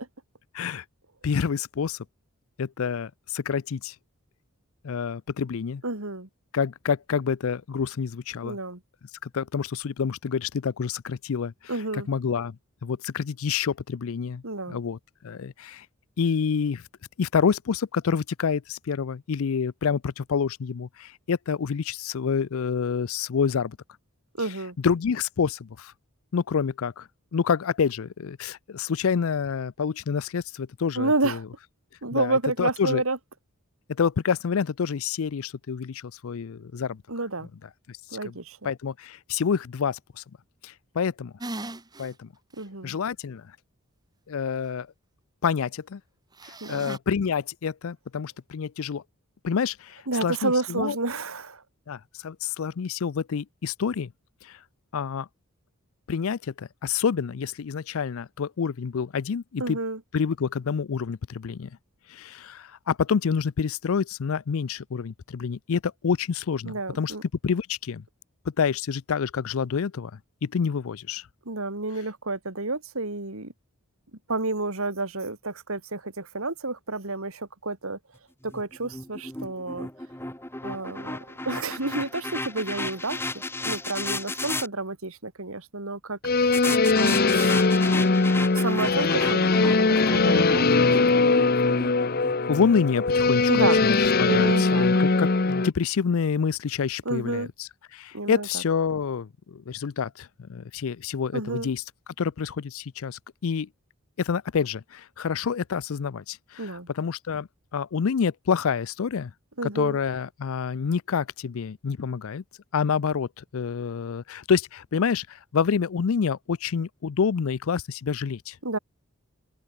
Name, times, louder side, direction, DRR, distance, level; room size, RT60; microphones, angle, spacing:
voice 1, 0.5-0.8 1.2-2.0 2.6-3.9 4.8-5.8 6.5-8.6 9.2-11.5 11.9-12.6 12.8-15.0 15.2-15.9 16.2-16.8 17.2-23.8 24.8-25.9 26.3-31.4 32.1-33.0 34.0-37.0 37.9-38.3 38.6-40.2 40.6-41.3 42.0-42.3 42.8-43.5 44.3-44.9 45.4-46.0 46.5-49.0 49.4-51.0 51.9-54.1 54.4-54.6 54.9-55.3 56.1-59.8 60.1-61.7 62.1-67.1 67.4-68.0 68.6-70.1 70.4-71.2 92.5-101.8 102.2-103.7 104.2-109.3 109.6-112.4 112.7-118.6, left 6 dB, 70° left, 0.4 m, -28 dB
voice 2, 5.8-6.3 8.4-8.8 11.7-12.1 14.4-14.8 24.4-24.8 31.0-31.4 32.0-33.2 37.1-37.5 38.1-38.6 42.6-43.0 46.6-46.9 50.1-51.6 59.6-60.0 66.7-67.2 71.5-73.5 74.3-78.0 78.4-79.9 80.6-81.2 81.4-83.3 83.6-86.6 86.9-87.5 88.5-91.4 93.5-93.9 94.3-94.9 97.0-97.5 98.1-98.6 101.3-101.7 106.6-106.9 109.6-110.0 118.6-118.8, right 2 dB, 70° right, 2.9 m, -30 dB
sound 1, 41.4-42.1 42.6-42.7 46.4-47.0, right 1 dB, 20° right, 2.2 m, -37 dB
trance trumpet fade in out, 78.5-84.7 86.5-92.8, left 2 dB, 10° left, 2.0 m, -34 dB
sound 2, 86.2-95.7, left 3 dB, 40° left, 0.8 m, -21 dB
open air
head